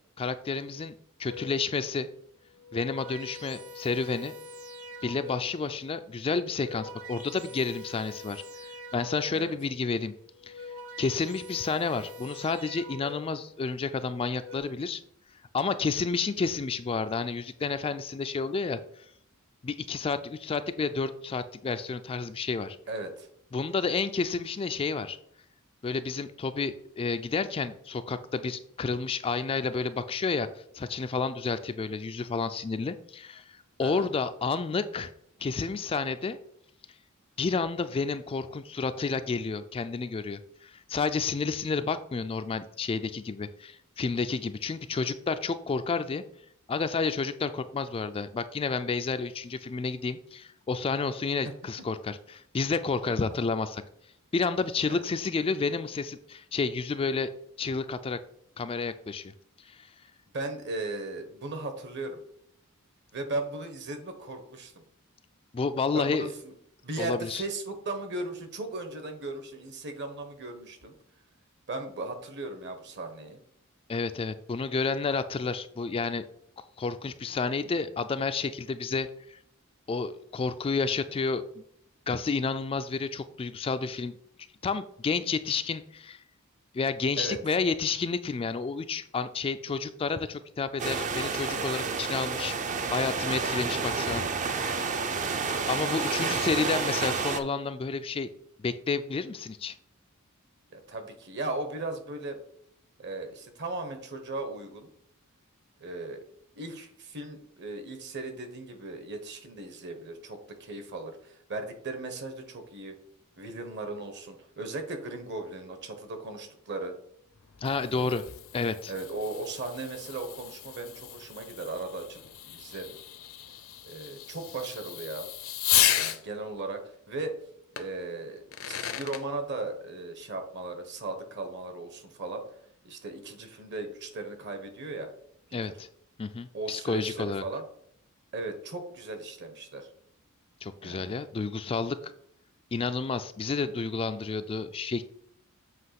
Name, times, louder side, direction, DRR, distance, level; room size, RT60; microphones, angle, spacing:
voice 1, 0.2-0.9 1.2-2.1 2.7-4.4 5.0-10.1 10.5-10.7 11.0-15.0 15.5-19.0 19.6-22.8 23.5-25.2 25.8-30.5 30.7-35.1 35.4-36.4 37.4-46.2 46.7-53.8 54.3-57.3 57.6-58.2 58.6-59.3 59.7-59.9 65.5-66.3 67.0-67.4 73.9-76.2 76.8-79.4 79.9-81.6 82.1-84.2 84.6-86.2 86.7-92.5 92.9-94.3 95.7-98.3 98.6-99.8 117.6-118.2 118.5-118.9 135.5-135.9 136.2-137.4 140.6-142.0 142.7-145.0, left 4 dB, 25° left, 11 dB, 0.3 m, -30 dB
sound 1, 1.2-1.7 2.5-5.6 6.4-9.5 10.3-13.4 14.2-14.6, left 2 dB, 75° right, 1.0 m, -44 dB
voice 2, 22.9-23.3 33.8-34.1 51.4-51.5 53.1-53.2 54.9-55.0 60.3-62.2 63.1-64.8 65.9-66.5 66.8-70.9 71.7-73.4 87.2-87.4 100.7-102.4 103.0-104.9 105.8-106.2 106.6-112.9 113.4-116.9 117.9-118.3 118.9-122.2 122.4-123.0 123.8-125.3 125.9-126.8 127.1-127.3 127.7-132.4 132.8-135.1 136.5-137.6 138.3-139.9 140.8-141.2, right 2 dB, 55° right, 7 dB, 1.1 m, -37 dB
sound 2, 90.8-97.4, right 4 dB, 35° right, 0.5 m, -30 dB
Fireworks, 117.4-126.2 127.8-127.9 128.4-129.2, left 12 dB, 70° left, 0.6 m, -33 dB
7.5 x 3.0 x 5.8 m, 0.69 s
head